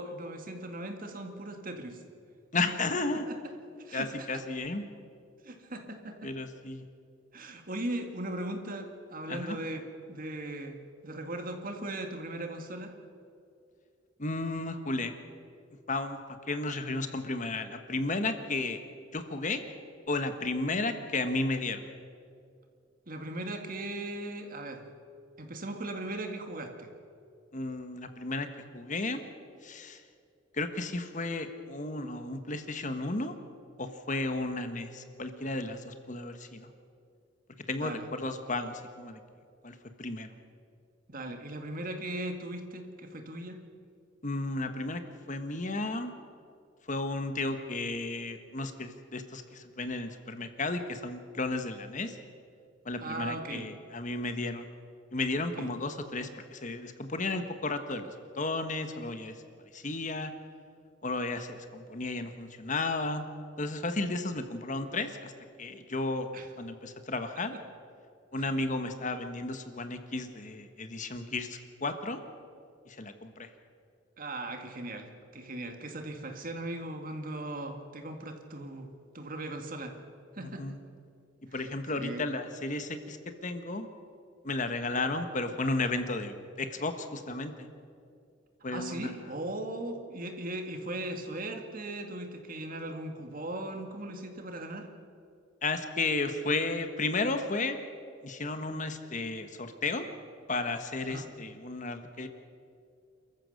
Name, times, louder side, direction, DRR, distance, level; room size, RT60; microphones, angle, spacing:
voice 1, 0.0-2.0 2.6-2.8 3.3-3.4 3.8-4.4 5.4-6.3 7.3-10.8 11.0-12.9 23.1-24.9 25.4-26.9 37.8-38.1 41.1-43.6 53.0-53.7 55.4-55.7 66.3-66.5 68.3-68.5 74.2-80.0 80.3-80.8 81.5-82.3 88.7-94.9 101.1-101.3, right 1 dB, 45° right, 5 dB, 2.1 m, -38 dB
voice 2, 2.5-3.3 3.9-4.8 6.2-6.9 9.3-9.6 14.2-15.1 15.9-16.2 16.5-18.8 19.1-19.6 20.1-21.9 27.5-28.5 28.7-29.2 29.6-30.0 30.5-33.3 33.8-36.7 37.7-39.2 39.6-40.3 44.2-45.0 45.3-46.1 46.9-52.2 52.8-54.7 55.1-59.3 59.7-60.3 61.0-63.2 63.6-65.3 65.6-66.3 66.6-67.5 68.3-72.2 72.9-73.5 80.4-80.8 81.5-83.2 83.4-83.9 84.4-87.7 88.6-89.1 95.6-97.8 98.2-100.1 100.5-102.3, left 2 dB, 40° left, 8 dB, 1.3 m, -33 dB
28.0 x 14.5 x 6.6 m, 2.4 s
head